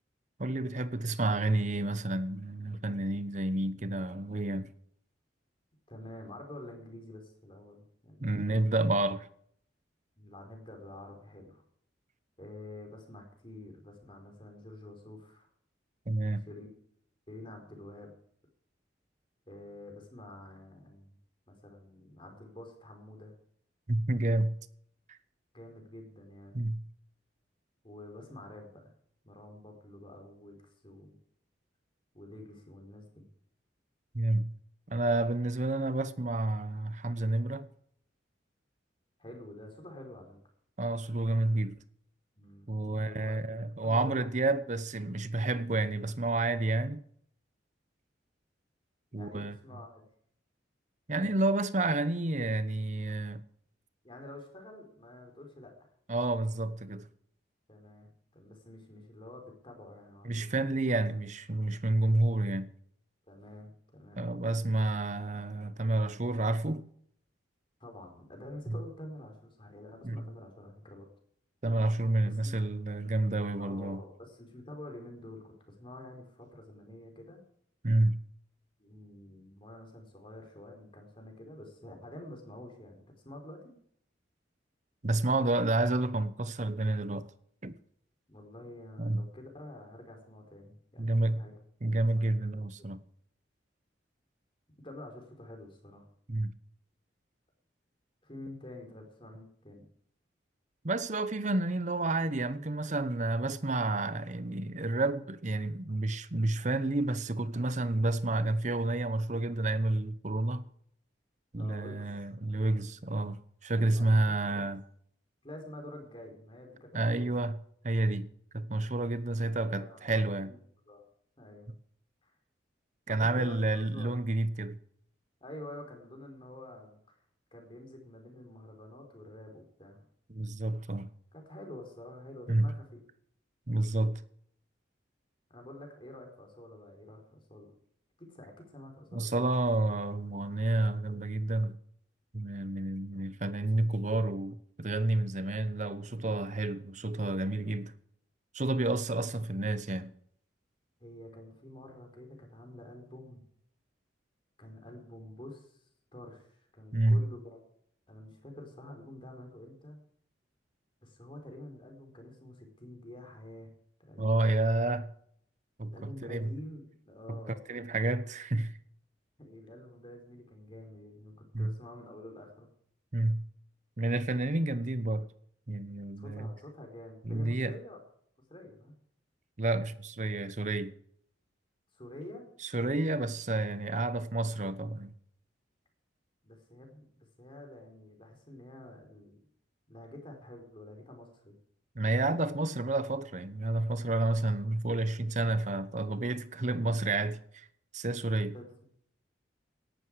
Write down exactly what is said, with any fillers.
قول لي بتحب تسمع أغاني إيه مثلا؟ فنانين زي مين كده وهي؟ تمام، عربي ولا انجليزي بس الاول يعني؟ نبدأ بعربي. لا، نبدأ بالعربي. حلو. إيه، بسمع كتير، بسمع مثلا جورج وسوف، تمام. شيرين شيرين عبد الوهاب. إيه، بسمع آه، مثلا عبد الباسط حمودة. جامد. جامد جدا يعني. وبسمع راب بقى، مروان بابلو بقى وويجز و... وليجاسي والناس دي. جامد. أنا بالنسبة لي أنا بسمع حمزة نمرة. حلو، ده صوته حلو على فكرة. اه، صوته جامد جدا. مم. و... و... وعمرو دياب بس مش بحبه، يعني بسمعه عادي يعني. يعني ايه و... بتسمع عادي؟ يعني اللي هو بسمع أغانيه يعني. يعني لو اشتغل ما بتقولش لا؟ اه، بالظبط كده. تمام تمام، بس مش مش اللي هو بتتابعه يعني على مش طول. فان ليه يعني، مش مش من جمهور يعني. تمام تمام. آه، بسمع تامر عاشور، عارفه؟ طبعا، ده أنا نسيت اقول تامر عاشور، صحيح ده انا بسمع تامر عاشور على فكره برضه. تامر عاشور من بس الناس الجامدة أوي برضه. اه بس مش متابعه اليومين دول، كنت بسمعه يعني في فتره زمنيه كده. مم. من- وانا مثلا صغير شويه، من كام سنه كده، بس حاليا ما بسمعوش. يعني انت بتسمعه دلوقتي؟ بسمعه ده, ده عايز أقول لك هو مكسر الدنيا دلوقتي. والله يعني لو كده هرجع اسمعه تاني، يعني اشوف جامد. الحاجات اللي جامد بسمعها جدا هو الصراحة. دي. تامر عاشور صوته حلو الصراحه. مم. في مين تاني؟ طيب بتسمع مين تاني؟ بس بقى في فنانين اللي هو عادي يعني، ممكن مثلا بسمع يعني الراب، يعني مش مش فان ليه، بس كنت مثلا بسمع كان في أغنية مشهورة جدا أيام الكورونا ل... اه، ويجز. لويجز، اه مش فاكر اه، اسمها. تلاقي اسمها دورك جاي، ما هي دي كانت اغنيه اصلا. أيوه، هي دي كانت مشهورة جدا ساعتها وكانت اه، حلوة وقت يعني. الموضوع. ايوه. كان بحب عامل الواد لون برضه. جديد كده. ايوه ايوه، كان لون ان هو كان بيمزج ما بين المهرجانات والراب وبتاع. بالظبط اه. كانت حلوه الصراحه، حلوه دمها مم. خفيف. بالظبط. انا بقول لك، ايه رايك في اصاله بقى؟ ايه رايك في اصاله؟ اكيد س... اكيد سمعت اصاله قبل كده. الصلاة مغنية جامدة جدا، من من من الفنانين الكبار، وبتغني من زمان. لا، وصوتها حلو وصوتها جميل جدا. صوتها بيأثر أصلا في الناس يعني. هي كان في مره كده كانت عامله البوم. كان البوم بص طرش. كان مم. كله جامد. انا مش فاكر الصراحه الالبوم ده عملته امتى. بس هو تقريبا الالبوم كان اسمه ستين دقيقه حياه اه، تقريبا. يا الالبوم ده فكرتني قديم، اه. فكرتني بحاجات. الالبوم ده يا زميلي كان جامد يا ابني، كنت مم. بسمعه من اوله لاخره. مم. من الفنانين الجامدين برضه يعني ال- صوتها صوتها جامد. هي اللي هي. مصريه؟ مصريه صح؟ لا، مش مصرية، هي سورية. سوريه. سورية بس يعني قاعدة في مصر طبعا. بس هي بس هي يعني بحس ان هي ال- لهجتها حلو، لهجتها مصري. ما هي قاعدة في مصر بقى فترة، يعني قاعدة في مصر بقى مثلا فوق العشرين سنة، فطبيعي تتكلم مصري عادي. بس هي سورية.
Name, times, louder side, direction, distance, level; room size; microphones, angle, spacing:
voice 1, 0.4-4.7 8.2-9.3 16.1-16.4 23.9-24.6 25.1-25.2 26.5-26.8 34.1-34.5 34.9-37.7 40.8-41.8 42.7-47.0 49.1-49.6 51.1-53.4 56.1-57.1 60.2-62.7 64.2-66.9 68.7-68.8 70.0-70.2 71.6-74.0 77.8-78.2 85.0-87.3 87.6-87.7 89.0-89.3 91.0-91.4 91.8-93.0 96.3-96.5 100.8-110.7 111.5-114.8 116.9-117.6 117.8-118.3 118.5-120.5 123.1-124.8 130.3-131.1 132.5-132.7 133.7-134.2 139.1-141.8 142.3-147.9 148.5-150.1 156.9-157.2 164.2-165.1 165.8-166.5 167.3-167.4 167.7-168.8 171.5-171.7 173.1-173.5 174.0-175.3 175.7-176.5 177.2-177.8 179.6-180.9 182.6-185.1 191.9-197.7 197.9-198.5, right 2 dB, 40° right, 0.9 m, -30 dB
voice 2, 5.9-8.5 10.2-11.6 12.4-15.5 16.4-16.7 17.3-18.1 19.5-21.2 21.5-23.3 25.5-26.6 27.8-28.9 29.2-31.2 32.1-33.3 39.2-40.4 42.3-43.3 43.8-44.3 49.1-50.1 54.0-55.9 57.7-60.5 63.3-64.4 67.8-71.1 72.2-72.6 73.6-77.4 78.8-83.8 88.3-91.5 91.9-92.4 92.8-92.9 94.8-96.1 98.2-99.9 111.5-112.1 113.9-114.7 115.4-117.4 119.1-119.4 119.8-120.6 120.9-121.1 121.4-121.7 122.2-122.4 123.1-124.2 125.4-127.2 127.5-130.0 131.3-132.9 135.5-137.7 138.2-139.4 151.0-153.4 154.6-155.8 156.1-157.6 158.1-160.0 161.0-163.7 164.0-164.5 165.8-167.6 169.4-172.7 176.2-178.0 178.5-179.0 181.9-182.4 186.4-189.5 189.9-191.6 198.5-198.7, left 1 dB, 30° left, 4.3 m, -48 dB
17.5 x 12.0 x 4.9 m
head